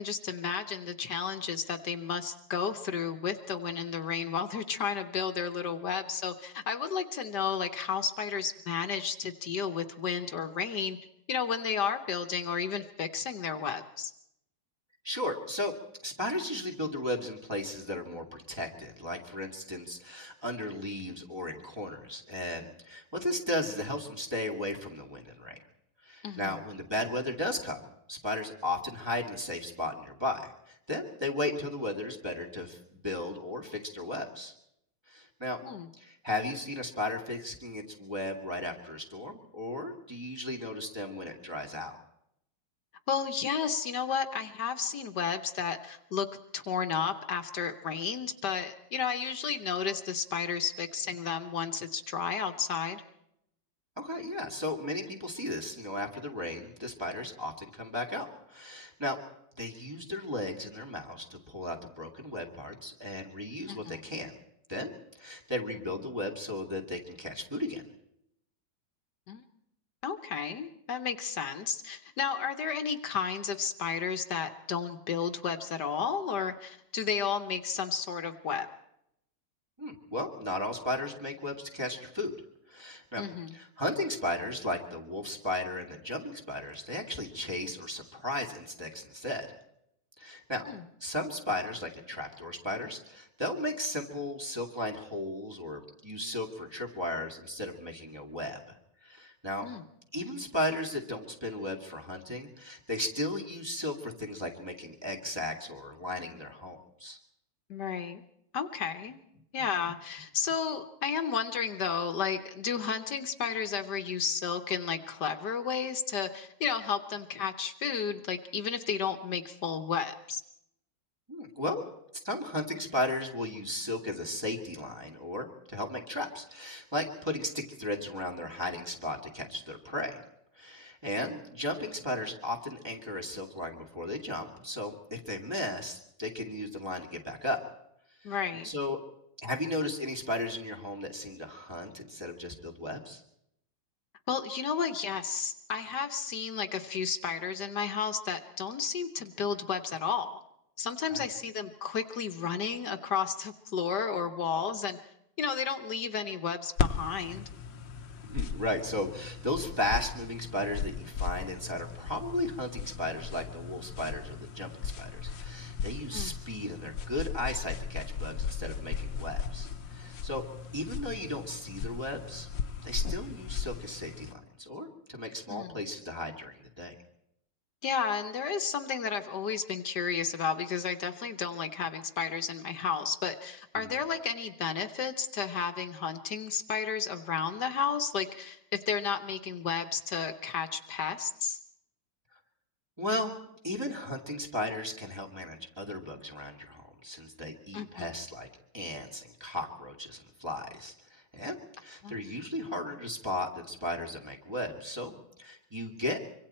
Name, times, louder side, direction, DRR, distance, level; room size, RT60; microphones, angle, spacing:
voice 1, 0.0-11.0 11.3-14.1 26.2-26.5 35.6-35.9 43.1-46.3 46.5-53.0 63.7-64.0 69.3-69.4 70.0-78.7 83.2-83.5 90.6-90.8 99.6-99.8 107.7-108.2 108.5-109.2 109.5-120.4 131.2-131.3 138.2-138.7 144.3-150.4 150.8-155.0 155.4-157.4 166.1-166.3 175.5-175.7 177.8-191.6 197.7-198.2 202.0-202.1, left 7 dB, 65° left, 8 dB, 1.6 m, -32 dB
voice 2, 15.0-15.7 16.0-25.6 26.0-27.8 28.1-34.5 35.1-35.6 36.0-41.9 54.0-59.2 59.6-64.4 64.7-64.9 65.2-67.8 79.8-82.4 82.7-83.2 83.5-89.5 90.2-90.6 91.0-98.7 99.0-99.7 100.1-107.2 121.3-121.8 122.2-130.2 130.6-137.6 138.6-139.0 139.4-143.2 151.1-151.3 158.2-169.7 169.9-170.4 170.7-172.5 172.8-176.9 183.7-184.0 193.0-193.3 193.6-198.5 198.7-206.2, left 1 dB, 15° right, -1 dB, 2.2 m, -35 dB
sound 1, 156.8-174.3, left 7 dB, 85° left, 1.7 m, -36 dB
25.0 x 24.5 x 4.4 m, 0.76 s
omnidirectional pair, 2.0 m